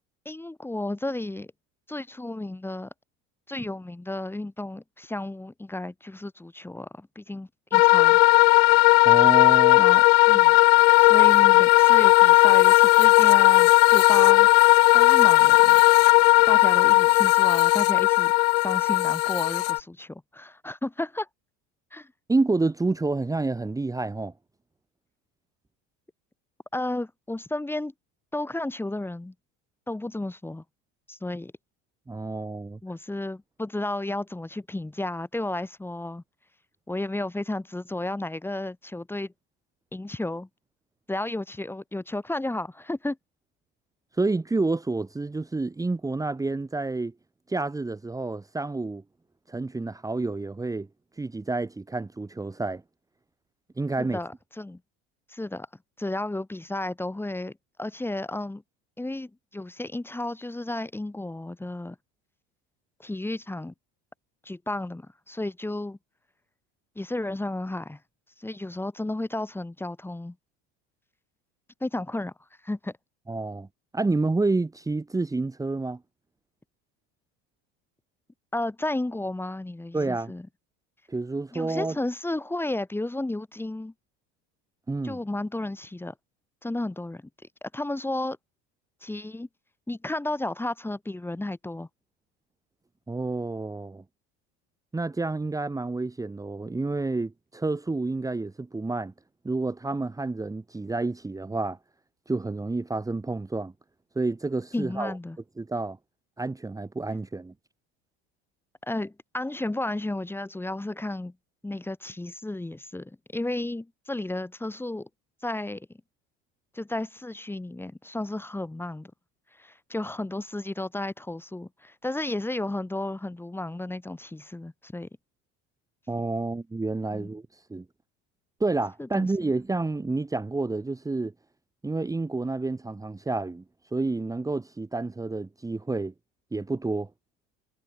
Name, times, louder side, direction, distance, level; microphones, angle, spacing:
voice 1, 0.3-1.5 1.9-2.9 3.5-8.2 9.8-10.6 11.0-14.5 14.9-15.8 16.3-18.3 18.6-21.3 21.9-22.1 26.7-27.9 28.3-29.3 29.9-30.6 31.1-31.5 32.8-36.2 36.9-39.3 39.9-40.5 41.1-43.2 54.0-54.8 55.3-55.7 56.0-57.5 57.8-58.6 59.0-62.0 63.0-63.7 64.4-66.0 67.0-68.0 68.4-70.4 71.8-72.3 72.6-72.9 78.5-80.5 81.5-83.9 85.0-86.1 86.6-87.2 87.7-88.4 89.0-89.5 89.9-91.9 104.7-105.4 108.9-111.3 111.6-115.1 115.4-115.9 116.7-119.1 119.6-125.1 127.1-127.3 129.0-129.5, left 2 dB, 5° left, 2.1 m, -33 dB
sound 1, 7.7-19.8, left 27 dB, 85° left, 0.8 m, -16 dB
voice 2, 9.1-9.8 22.3-24.3 32.1-32.8 44.2-47.1 47.5-49.0 49.5-50.9 51.2-52.8 53.8-54.2 73.3-73.7 73.9-76.0 79.9-80.3 81.1-82.0 84.9-85.2 93.1-94.0 94.9-99.1 99.4-101.8 102.3-103.7 104.2-105.1 105.6-106.0 106.4-107.5 126.1-127.4 127.7-127.9 128.6-131.3 131.8-133.6 133.9-136.1 136.5-137.1, right 3 dB, 10° right, 1.8 m, -29 dB
supercardioid pair, 110°, 30 cm